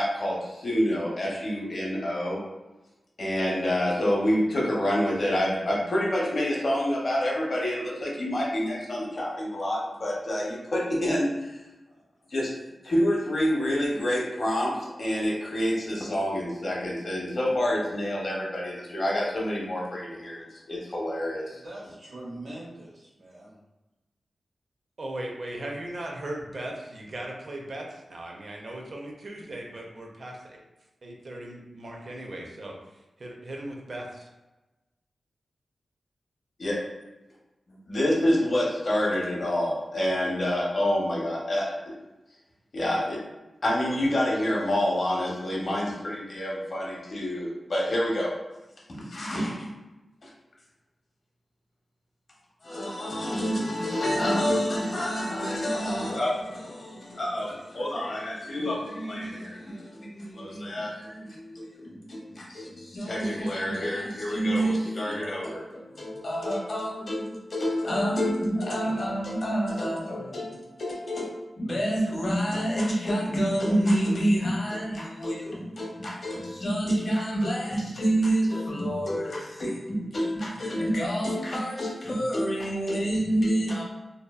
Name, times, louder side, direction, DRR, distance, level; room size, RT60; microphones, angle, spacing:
voice 1, 0.0-2.4 3.2-11.6 12.3-12.5 12.8-21.6 36.6-36.8 37.9-41.7 42.7-43.2 43.6-48.3 48.9-49.7 50.2-50.3 52.6-83.8, equal, 50° left, -4 dB, 0.7 m, -28 dB
voice 2, 21.5-23.6, right 1 dB, 85° right, -6 dB, 1.0 m, -43 dB
voice 3, 25.0-30.6 31.0-32.7 33.2-34.3, right 1 dB, 50° right, 0 dB, 0.5 m, -38 dB
2.7 x 2.3 x 2.3 m, 1.1 s
wide cardioid pair, 140°, 0 cm